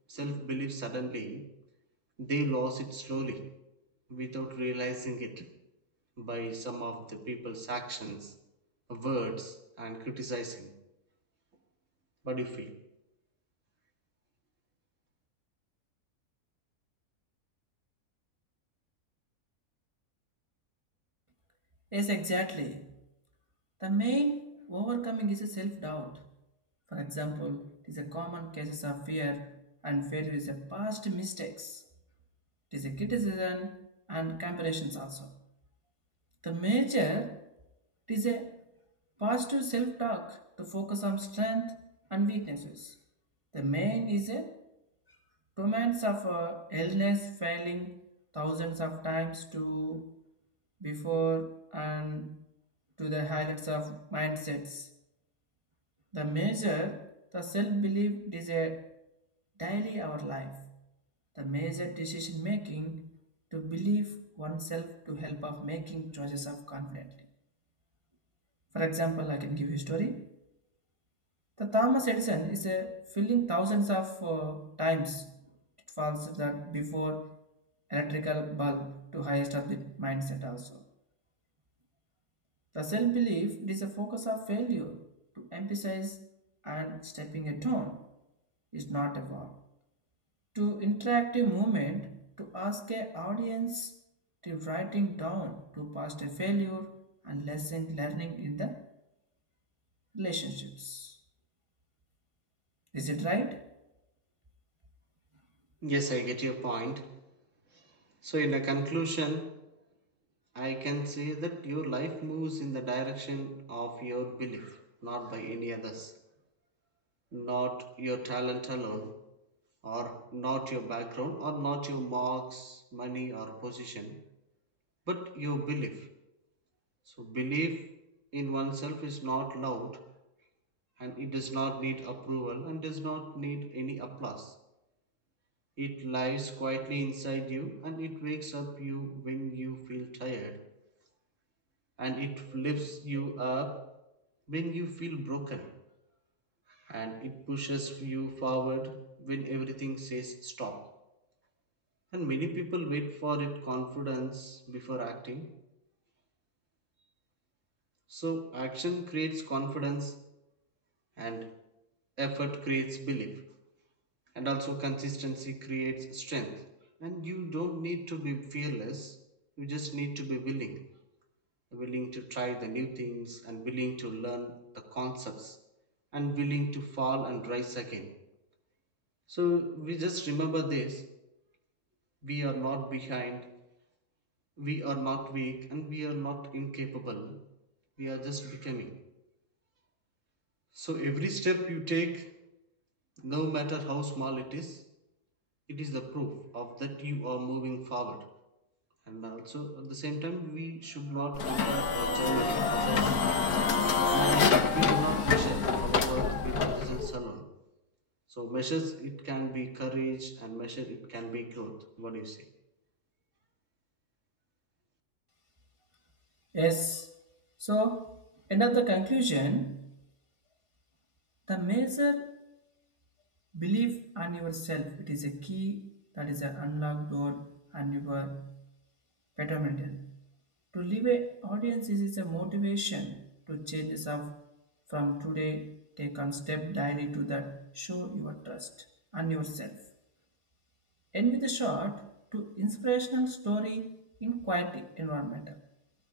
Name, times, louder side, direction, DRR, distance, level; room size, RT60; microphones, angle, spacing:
voice 1, 0.1-1.5 2.2-3.4 4.1-5.5 6.2-8.3 8.9-10.7 12.2-12.7 105.8-107.1 107.7-107.8 108.2-109.5 110.5-116.1 117.3-119.2 119.8-124.2 125.1-126.1 127.1-127.9 128.3-130.0 131.0-134.5 135.8-140.6 142.0-143.8 144.5-145.7 146.9-150.8 152.1-155.5 158.1-160.2 161.2-161.5 162.2-163.4 164.4-166.6 167.0-169.2 169.6-170.8 171.7-175.6 176.1-178.1 179.3-181.1 182.2-183.5 184.6-187.4 188.0-189.0 190.7-192.3 193.2-194.8 195.7-198.3 199.1-203.2 204.1-207.5 208.4-212.5, right 2 dB, 55° right, 3 dB, 2.4 m, -34 dB
voice 2, 21.9-22.9 23.8-26.3 26.9-29.6 29.8-31.8 32.7-33.8 34.1-35.4 36.4-37.4 38.1-38.5 39.2-41.8 42.1-42.9 43.5-44.5 45.6-48.0 48.3-50.1 50.8-52.4 53.0-54.9 56.1-57.1 57.3-58.8 59.6-60.7 61.3-63.1 63.5-67.1 68.7-70.3 71.6-75.3 76.0-77.3 77.9-80.8 82.7-85.0 85.4-86.3 86.6-88.0 88.7-89.5 90.5-93.9 94.4-96.9 97.2-98.8 100.1-101.2 102.9-103.6 216.5-217.1 217.6-218.1 218.5-219.9 221.5-222.3 223.5-227.5 227.7-228.6 229.4-230.2 230.7-234.3 234.9-238.7 239.1-239.8 241.1-245.6, right 2 dB, 25° right, 3 dB, 1.0 m, -32 dB
sound 1, 201.3-207.1, left 5 dB, 80° left, 1.7 m, -27 dB
29.5 x 18.0 x 2.5 m, 0.92 s
omnidirectional pair, 1.6 m